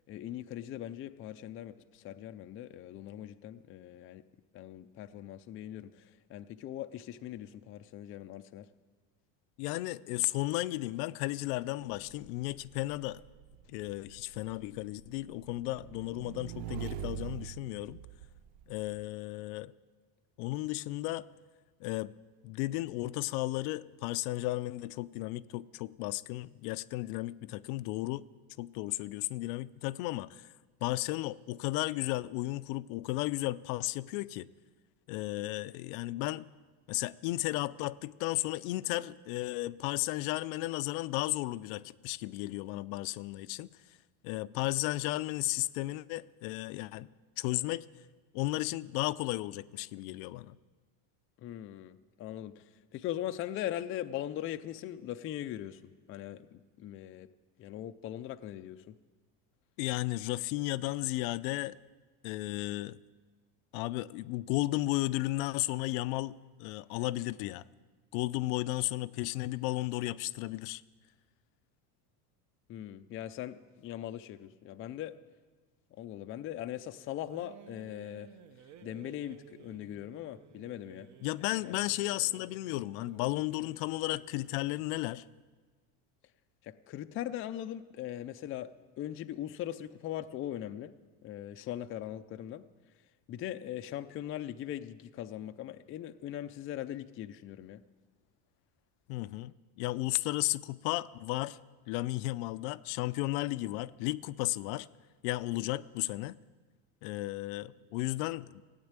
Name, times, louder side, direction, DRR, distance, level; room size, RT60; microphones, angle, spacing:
voice 1, 0.1-4.2 4.5-8.7 51.4-55.8 56.1-57.3 57.6-59.0 72.7-75.2 75.9-78.3 78.8-81.1 81.6-81.7 86.6-88.7 89.0-90.9 91.2-92.7 93.3-97.8, left 12 dB, 30° left, 10 dB, 0.4 m, -40 dB
voice 2, 9.6-13.2 13.7-18.0 18.7-19.7 20.4-21.2 21.8-22.1 22.4-28.2 28.6-30.5 30.8-34.5 35.1-36.4 36.9-43.7 44.2-47.1 47.4-47.9 48.3-50.6 59.8-61.8 62.2-63.0 63.7-66.3 66.6-67.6 68.1-70.8 81.2-85.2 99.1-101.6 101.9-104.9 105.2-106.4 107.0-108.6, left 18 dB, 70° left, 14 dB, 0.6 m, -34 dB
Motorcycle / Engine, 11.9-19.0, right 11 dB, 70° right, 0.8 m, -45 dB
sound 1, 77.2-84.9, right 9 dB, 40° right, 0.8 m, -56 dB
15.5 x 8.9 x 8.9 m, 1.3 s
cardioid pair, 145°, 44 cm